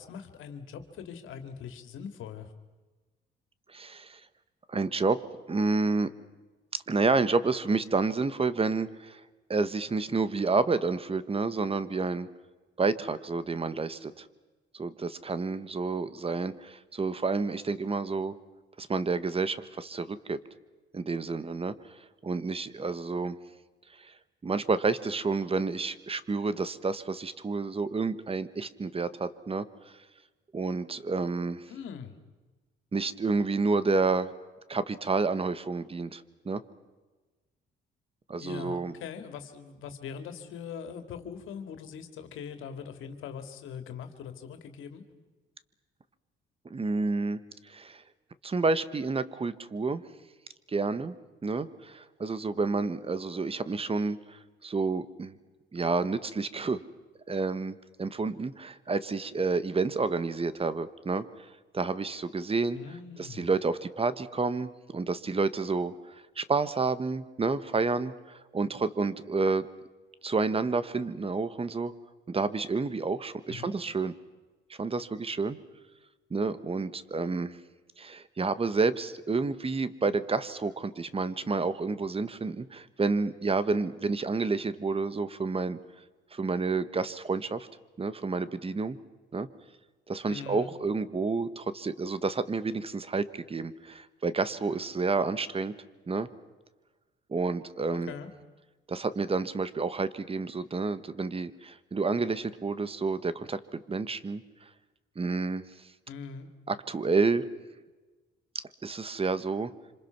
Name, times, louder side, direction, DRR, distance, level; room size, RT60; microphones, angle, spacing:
voice 1, 0.0-2.5 31.7-32.1 38.4-45.0 62.7-63.4 73.5-73.7 90.3-90.7 98.1-98.3 106.1-106.5, left 7 dB, 85° left, 7 dB, 2.7 m, -41 dB
voice 2, 3.7-4.2 4.7-5.2 5.5-6.1 6.7-9.2 9.5-12.3 12.8-14.3 14.7-18.3 18.8-20.4 20.9-23.4 24.0-24.1 24.4-29.6 30.5-31.7 32.9-34.3 34.7-36.6 38.3-38.9 46.7-47.4 47.6-48.0 48.4-50.0 50.7-51.1 51.4-55.4 55.7-56.8 57.3-62.8 63.2-69.7 70.2-71.9 72.3-74.1 74.7-75.6 76.3-77.6 78.0-85.8 86.3-87.7 88.0-89.0 89.3-89.5 90.1-95.7 96.1-96.3 97.3-98.1 98.9-104.7 105.1-105.9 106.7-107.4 108.8-109.7, right 4 dB, 30° right, 14 dB, 1.5 m, -30 dB
26.5 x 26.5 x 6.1 m, 1.2 s
cardioid pair, 90°, 20 cm